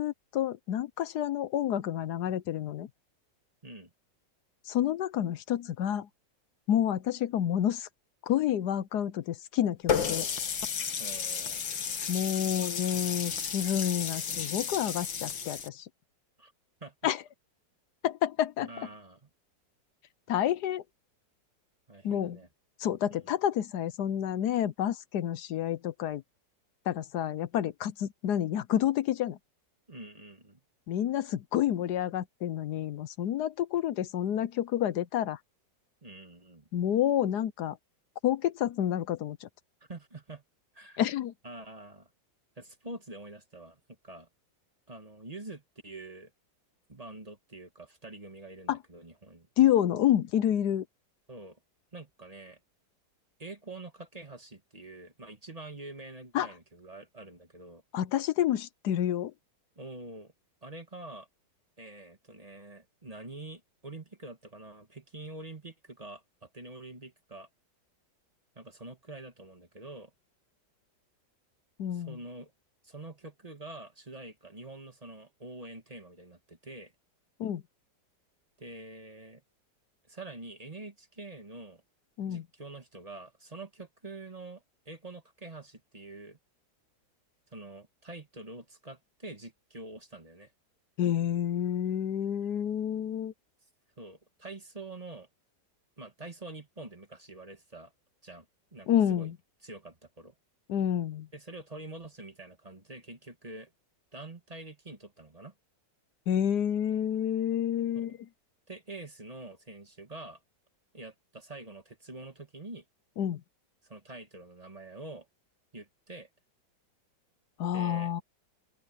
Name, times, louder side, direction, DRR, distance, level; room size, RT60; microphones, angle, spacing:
voice 1, 0.0-2.9 4.7-6.1 6.7-7.9 8.2-10.3 12.1-15.9 17.0-17.2 18.0-18.7 20.3-20.8 22.0-22.4 22.8-26.2 26.9-29.4 30.9-35.4 36.7-37.8 38.2-39.5 41.0-41.3 48.7-48.8 49.6-50.9 56.3-56.5 57.9-59.3 71.8-72.2 77.4-77.6 82.2-82.4 91.0-93.3 98.9-99.4 100.7-101.3 106.3-108.2 113.2-113.4 117.6-118.2, left 10 dB, 70° left, 1.2 m, -29 dB
Water tap faucet, 9.9-15.7, left 7 dB, 90° left, 2.4 m, -33 dB
voice 2, 11.0-11.6 16.4-16.5 16.8-16.9 18.6-19.2 21.9-22.5 23.1-23.3 29.9-30.6 36.0-36.7 39.9-40.4 40.7-41.0 41.4-42.1 42.6-44.3 44.9-46.3 46.9-49.5 51.3-51.6 51.9-52.6 53.4-57.8 59.8-60.3 60.6-61.3 61.8-67.5 68.6-70.1 71.9-72.5 72.8-76.9 78.6-79.4 80.1-81.8 82.2-86.4 87.5-90.5 94.0-95.3 96.0-97.9 98.2-98.5 98.7-99.3 99.6-100.3 101.3-103.7 104.1-105.5 108.0-108.2 108.7-110.4 110.9-112.8 113.8-115.3 115.7-116.3 117.7-118.1, right 2 dB, 20° right, 1.8 m, -46 dB
open air
omnidirectional pair, 2.0 m